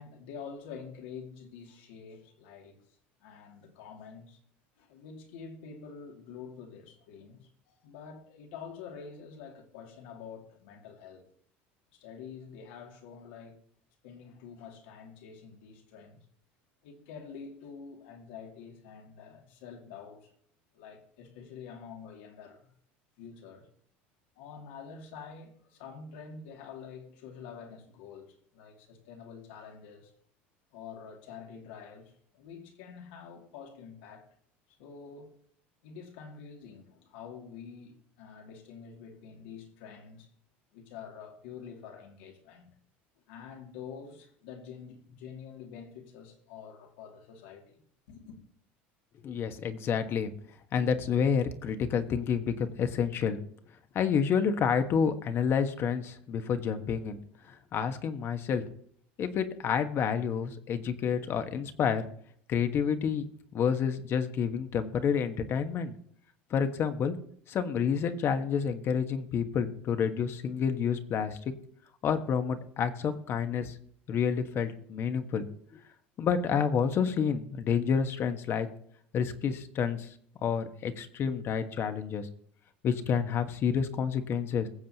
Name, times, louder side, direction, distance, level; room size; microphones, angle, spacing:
voice 1, 0.0-2.8 3.2-4.4 4.8-11.3 11.9-13.6 14.0-16.2 16.8-20.3 20.7-22.7 23.2-23.7 24.4-30.1 30.7-34.3 34.7-35.3 35.8-40.3 40.7-42.7 43.3-48.4, left 6 dB, 80° left, 2.6 m, -47 dB
voice 2, 49.2-50.3 50.7-53.4 53.9-57.2 57.5-58.6 59.2-62.1 62.5-63.2 63.5-66.0 66.5-67.2 67.5-71.4 72.0-73.7 74.1-75.5 75.7-75.8 76.2-78.7 79.1-80.1 80.4-82.3 82.8-84.7, left 7 dB, 45° left, 1.3 m, -29 dB
22.0 x 7.5 x 2.9 m
supercardioid pair, 105°, 6 cm